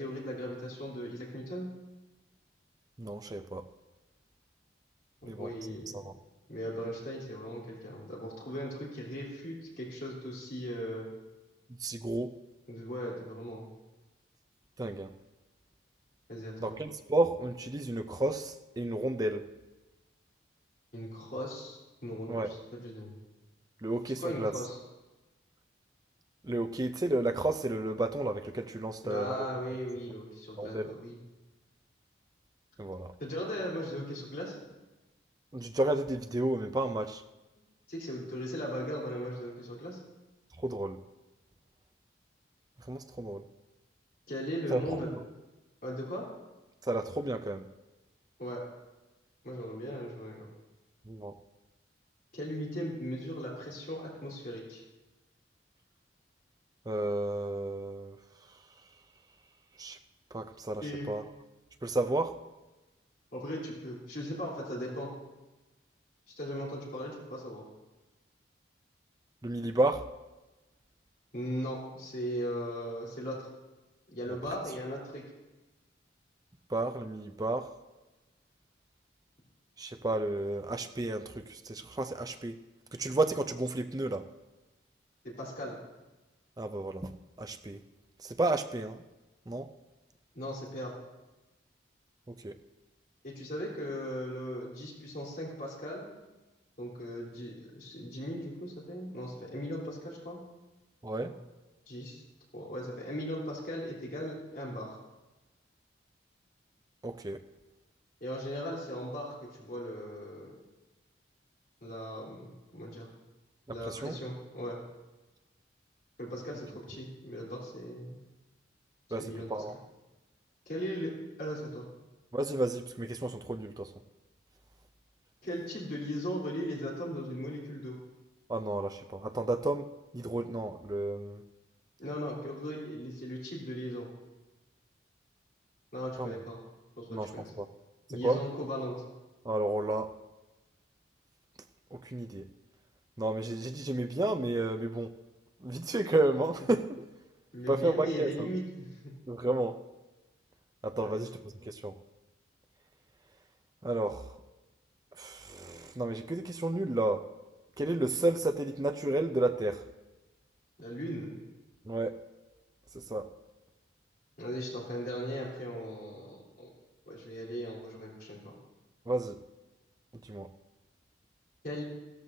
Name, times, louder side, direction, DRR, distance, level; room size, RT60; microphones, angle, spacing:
voice 1, 0.0-1.7 5.2-6.1 6.5-11.1 12.7-13.7 16.3-16.7 20.9-23.1 24.1-24.8 29.0-31.2 33.2-34.6 37.9-40.0 44.3-45.1 45.8-46.3 48.4-48.6 49.4-50.5 52.3-54.8 60.8-61.1 63.3-65.1 66.3-67.6 71.3-73.5 74.1-75.2 85.2-85.8 90.3-90.9 93.2-96.1 96.8-100.4 101.2-101.3 101.9-102.2 102.5-105.0 108.2-110.5 111.8-113.1 113.7-114.8 116.2-118.2 119.1-119.6 120.6-121.8 125.4-128.0 132.0-134.1 135.9-136.6 137.0-137.5 138.1-138.9 147.5-149.1 151.0-151.3 160.8-161.3 164.4-166.7 167.1-168.5 171.6-171.8, equal, 50° left, -4 dB, 3.5 m, -38 dB
voice 2, 3.0-3.6 5.2-5.5 5.9-6.1 11.8-12.4 14.8-15.1 16.6-19.5 22.3-22.5 23.8-24.5 26.4-29.5 30.6-30.9 32.8-33.1 35.5-37.2 40.6-41.0 42.8-43.5 44.7-45.2 46.8-47.7 51.1-51.3 56.9-58.2 59.8-60.0 60.3-61.2 61.8-62.4 69.4-70.1 76.7-77.7 79.8-82.6 82.9-84.3 86.6-87.1 87.4-87.8 88.2-89.0 89.5-89.7 92.3-92.6 101.0-101.3 107.0-107.4 113.7-114.2 119.1-119.8 122.3-123.9 128.5-131.4 136.2-136.4 137.1-137.3 137.6-137.7 138.2-138.4 139.4-140.1 141.9-142.5 143.2-145.1 145.6-147.0 147.7-148.5 149.3-149.8 150.8-151.9 153.8-154.3 155.2-157.3 157.8-159.8 161.9-162.2 162.9-163.3 169.1-169.4 170.2-170.5, right 2 dB, 20° right, 7 dB, 0.5 m, -32 dB
15.5 x 13.5 x 2.7 m, 1.1 s
head